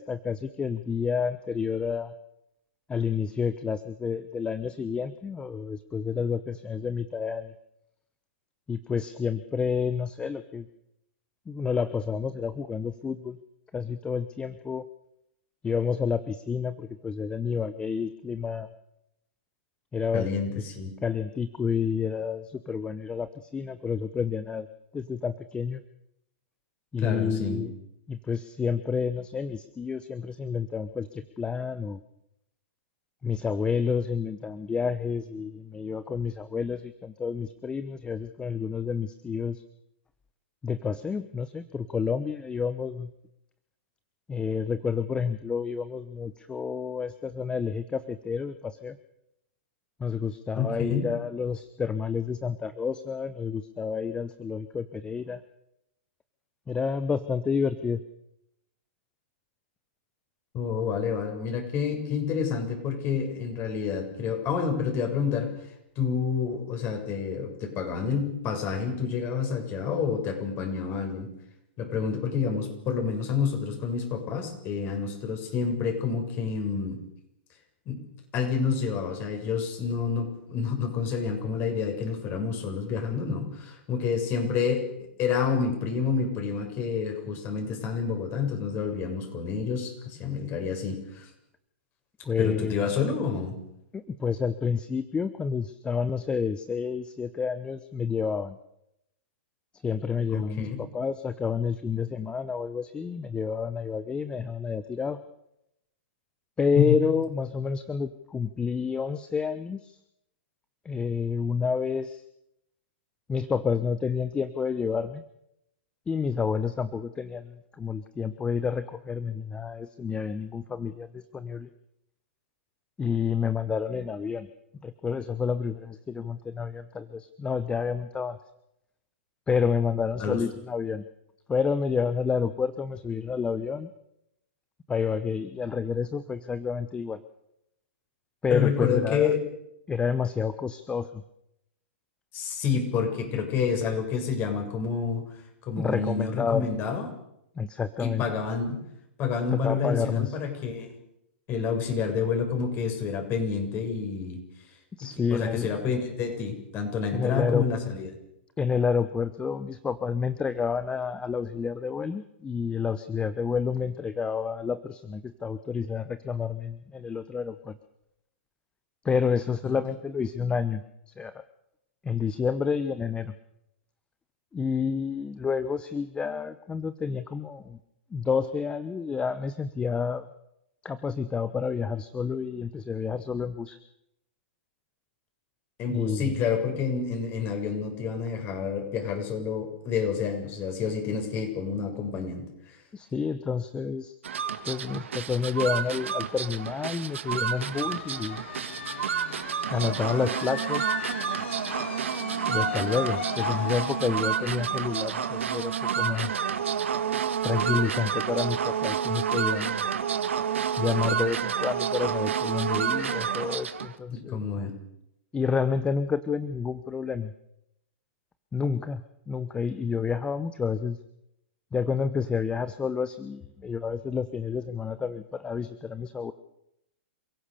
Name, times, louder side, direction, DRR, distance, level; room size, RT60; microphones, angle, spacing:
voice 1, 0.0-2.1 2.9-7.5 8.7-10.7 11.5-13.4 13.7-14.8 15.6-18.7 19.9-20.3 21.0-24.7 24.9-25.8 26.9-27.7 28.1-32.0 33.2-39.6 40.6-43.1 44.3-49.0 50.0-55.4 56.7-58.0 92.2-92.9 93.9-98.6 99.8-105.2 106.6-110.0 110.8-112.2 113.3-115.2 116.1-121.7 123.0-124.5 124.8-128.4 129.5-131.0 131.5-133.9 134.9-137.2 138.4-139.3 139.9-141.2 145.8-146.7 147.6-148.2 149.5-150.4 155.0-155.7 157.1-157.7 158.6-167.8 169.0-171.4 172.0-173.3 174.5-177.8 178.1-180.2 180.8-183.8 185.9-186.3 192.9-194.1 194.6-198.4 199.7-200.9 202.5-206.4 207.4-209.9 210.8-214.7 215.3-217.3 218.5-221.0 221.7-226.3, left 6 dB, 15° left, 13 dB, 1.0 m, -29 dB
voice 2, 20.1-20.9 27.0-27.6 50.6-51.1 60.5-65.5 66.0-71.3 71.8-77.0 77.9-78.0 78.3-84.9 85.2-91.3 92.4-93.6 100.3-100.8 106.8-107.0 130.2-130.4 138.5-139.4 142.3-145.3 145.6-147.1 148.0-148.8 149.2-151.0 151.5-154.4 155.0-158.1 169.6-169.8 185.8-192.8 214.1-214.7, left 6 dB, 35° left, 4 dB, 7.4 m, -29 dB
sound 1, 194.2-213.9, right 8 dB, 85° right, 1.9 m, -29 dB
sound 2, 197.7-207.2, left 9 dB, 75° left, 1.4 m, -38 dB
28.0 x 16.5 x 6.9 m, 0.82 s
hypercardioid pair, 125°, 7 cm